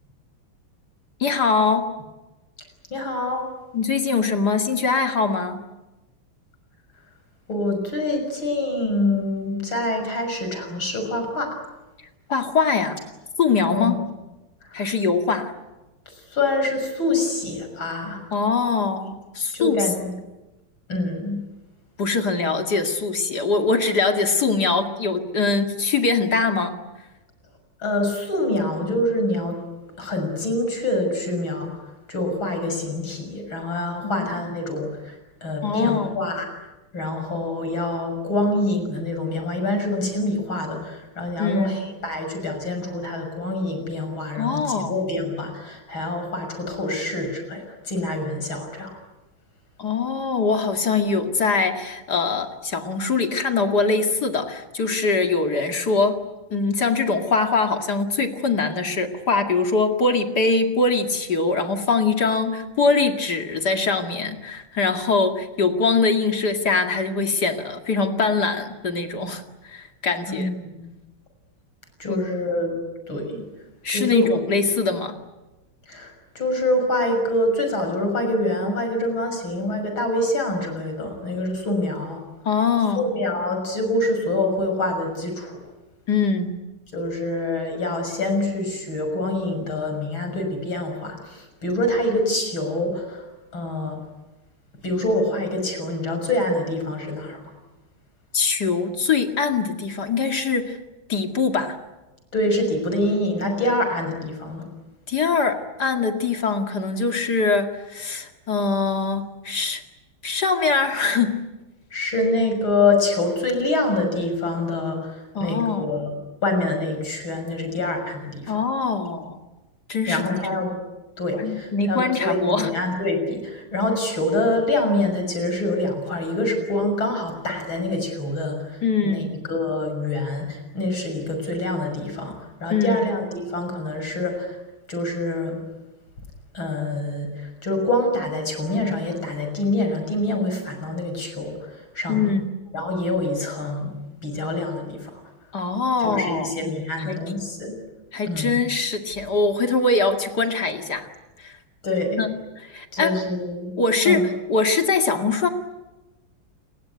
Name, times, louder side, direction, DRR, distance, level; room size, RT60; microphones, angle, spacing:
voice 1, 1.2-1.9 3.7-5.6 12.3-13.0 13.4-14.0 14.7-15.5 18.3-19.8 22.0-26.7 34.0-34.3 35.6-36.2 41.4-41.8 44.4-44.9 49.8-56.2 56.5-70.5 72.1-72.2 73.8-75.1 82.4-83.0 86.1-86.5 98.3-100.8 101.1-101.8 105.1-109.8 110.2-111.4 115.3-115.9 118.5-119.4 119.9-120.4 121.3-122.7 128.8-129.2 132.7-133.0 142.1-142.5 145.5-146.5 147.1-147.2 148.1-151.1 151.4-151.6 152.2-152.3 152.6-153.2 153.8-154.2 154.5-155.5, left 4 dB, 50° left, 5 dB, 2.6 m, -22 dB
voice 2, 2.9-3.5 7.5-11.6 13.7-13.9 14.7-14.9 16.1-18.2 19.5-20.2 20.9-21.4 27.8-29.6 30.0-31.8 32.1-35.2 35.4-36.5 36.9-49.0 70.3-70.9 72.0-72.8 73.1-73.4 73.9-74.3 75.9-82.2 83.0-85.6 86.9-93.3 93.5-94.0 94.8-97.5 102.3-104.7 111.9-116.1 116.4-118.6 120.1-120.7 121.2-134.6 134.9-135.6 136.5-142.3 142.7-144.0 144.2-145.2 146.0-147.8 148.3-148.5 151.8-152.2 152.9-153.7 154.1-154.2, left 2 dB, 65° left, 5 dB, 7.1 m, -25 dB
29.0 x 21.0 x 9.5 m, 1.1 s
omnidirectional pair, 2.4 m